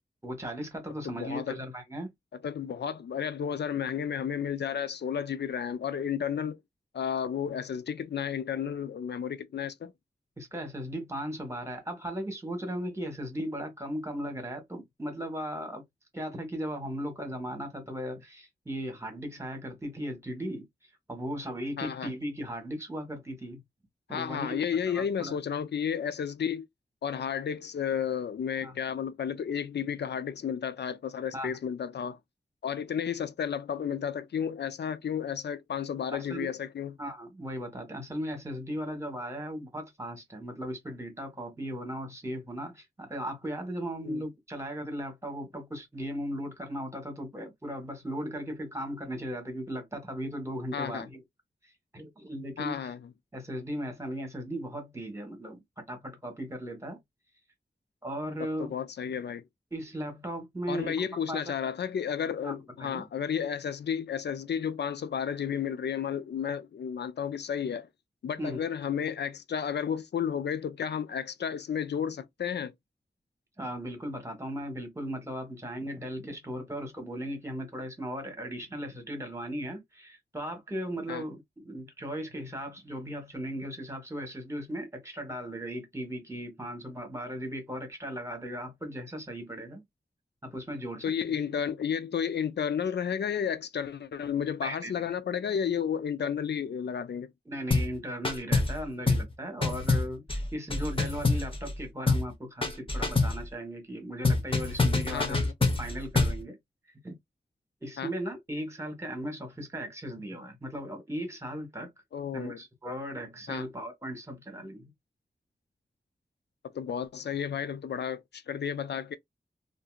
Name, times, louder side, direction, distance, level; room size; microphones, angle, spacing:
voice 1, 0.2-2.1 10.4-15.8 16.1-20.6 21.1-23.6 24.1-24.6 24.9-25.4 28.6-28.8 31.3-31.6 36.1-36.5 37.0-51.2 51.6-52.8 53.3-55.6 55.9-57.0 58.0-58.8 59.7-61.5 62.4-62.5 62.8-63.0 68.4-68.6 73.6-89.8 90.4-91.4 94.6-95.1 97.4-105.4 105.8-106.6 107.0-107.2 107.8-111.9 112.3-114.9, equal, 15° right, 1.3 m, -37 dB
voice 2, 1.0-1.6 2.4-6.6 6.9-9.9 21.8-22.1 24.1-26.7 27.0-32.2 32.6-37.0 44.1-44.2 50.7-51.1 52.6-53.0 58.4-59.5 60.7-67.9 68.2-72.7 81.1-81.2 91.0-97.3 105.1-105.4 108.0-108.1 112.1-112.6 113.5-113.6 116.7-119.2, left 8 dB, 80° left, 0.4 m, -32 dB
sound 1, 97.7-98.0 98.2-98.8 99.1-99.3 99.6-101.8 102.1-102.3 102.6-103.4 104.2-106.4, left 3 dB, 30° left, 0.7 m, -26 dB
2.8 x 2.6 x 2.4 m
wide cardioid pair, 80°, 17 cm